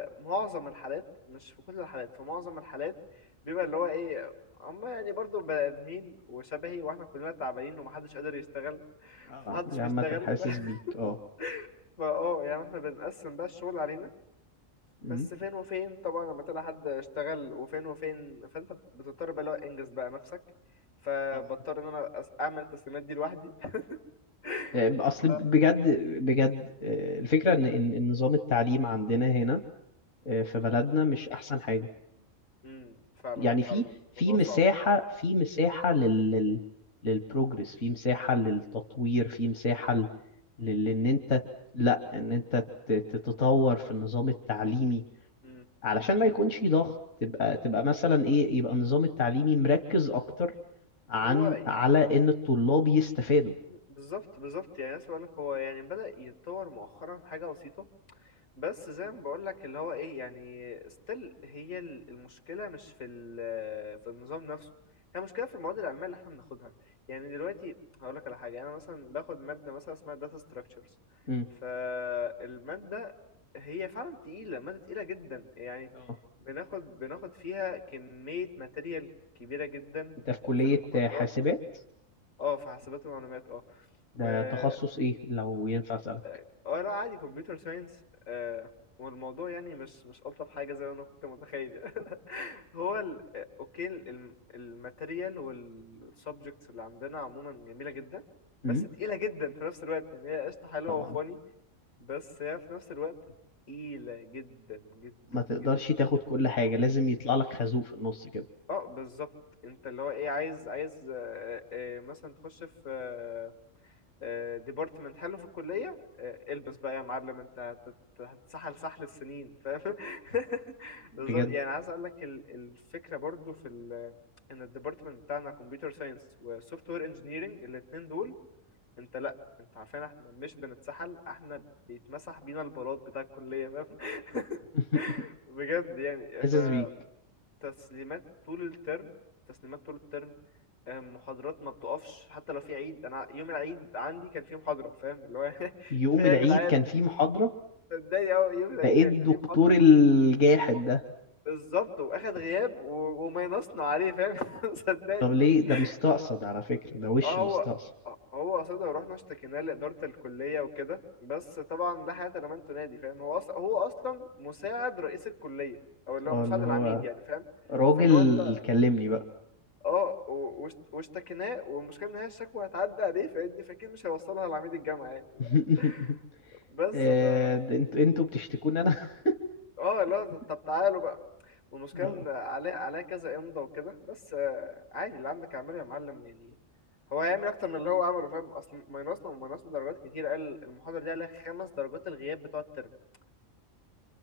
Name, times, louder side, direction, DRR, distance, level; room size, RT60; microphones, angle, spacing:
voice 1, 0.0-3.0 3.4-4.3 4.6-10.8 11.4-11.7 12.0-14.1 15.1-20.4 21.0-24.0 24.4-24.9 25.3-25.4 32.6-33.9 34.2-34.6 45.4-45.7 51.2-51.7 53.7-57.8 58.6-64.7 65.1-66.7 67.1-67.7 68.0-70.6 71.6-73.1 73.5-75.9 76.4-79.1 79.4-80.1 80.6-80.8 81.1-81.3 82.4-83.6 84.2-84.8 86.2-87.9 88.3-88.7 89.0-98.2 98.6-101.4 102.0-103.1 103.7-105.8 108.7-109.3 109.6-113.5 114.2-117.8 118.2-124.1 124.5-128.4 129.0-129.4 129.7-134.6 134.9-136.9 137.6-139.2 139.5-140.3 140.9-146.7 147.9-149.6 151.5-155.3 155.7-156.0 157.2-157.7 158.0-165.8 166.1-167.4 168.0-168.6 169.8-175.5 175.8-176.1 176.7-177.6 179.8-186.5 187.1-192.9, left 6 dB, 85° left, 7 dB, 2.8 m, -36 dB
voice 2, 9.3-11.1 15.0-15.3 24.7-29.6 30.2-31.9 33.4-33.8 34.2-36.6 37.0-40.1 40.6-41.4 41.7-45.0 45.8-46.9 47.2-50.5 51.1-53.5 71.3-71.5 75.9-76.1 80.3-81.6 84.2-86.2 98.6-98.8 105.3-108.4 121.3-121.5 134.9-135.0 136.4-136.9 145.9-147.5 148.8-151.0 155.2-157.3 157.7-157.8 166.3-167.0 167.7-169.2 175.4-175.9 176.9-179.4 181.9-182.2, left 3 dB, 70° left, 6 dB, 1.8 m, -26 dB
28.0 x 26.0 x 7.7 m, 0.76 s
omnidirectional pair, 1.4 m